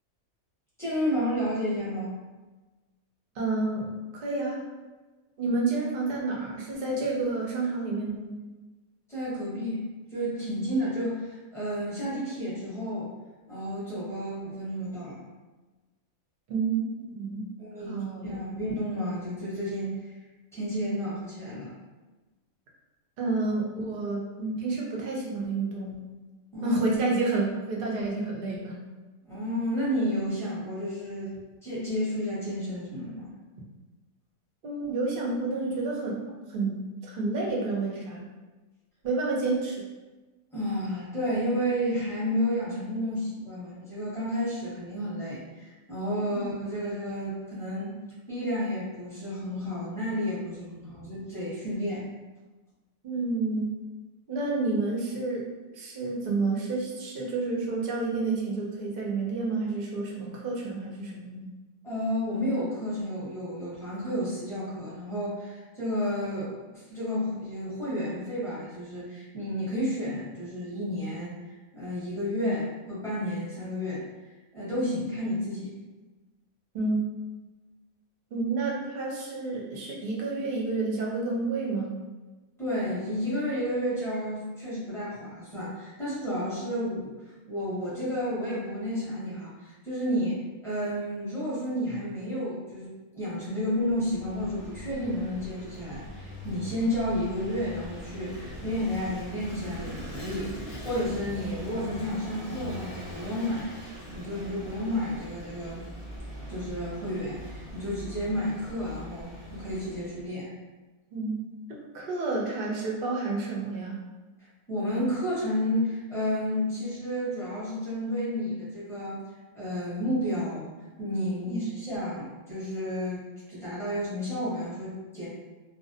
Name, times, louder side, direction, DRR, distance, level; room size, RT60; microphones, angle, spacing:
voice 1, 0.8-2.2 9.1-13.1 13.5-15.2 17.6-20.1 20.5-21.7 26.5-26.8 29.3-31.4 31.6-33.3 40.5-48.0 48.3-52.1 61.8-71.3 71.7-74.0 74.5-75.7 82.6-87.1 87.5-103.7 104.1-105.8 106.5-110.5 114.7-119.2 119.5-120.7 121.0-123.2 123.5-125.3, equal, 5° left, -10 dB, 0.6 m, -31 dB
voice 2, 3.4-4.6 5.4-8.4 16.5-17.5 17.9-18.4 23.2-26.0 26.6-28.8 34.6-36.2 36.5-36.8 37.0-38.3 39.0-39.8 46.3-46.5 53.0-53.8 54.3-55.5 55.7-61.5 76.7-77.0 78.3-82.0 111.1-114.0 121.5-121.7, right 3 dB, 65° right, -2 dB, 0.5 m, -30 dB
Vehicle / Engine, 93.7-110.3, equal, 60° left, 0.3 m, -41 dB
2.4 x 2.0 x 2.6 m, 1.2 s
omnidirectional pair, 1.5 m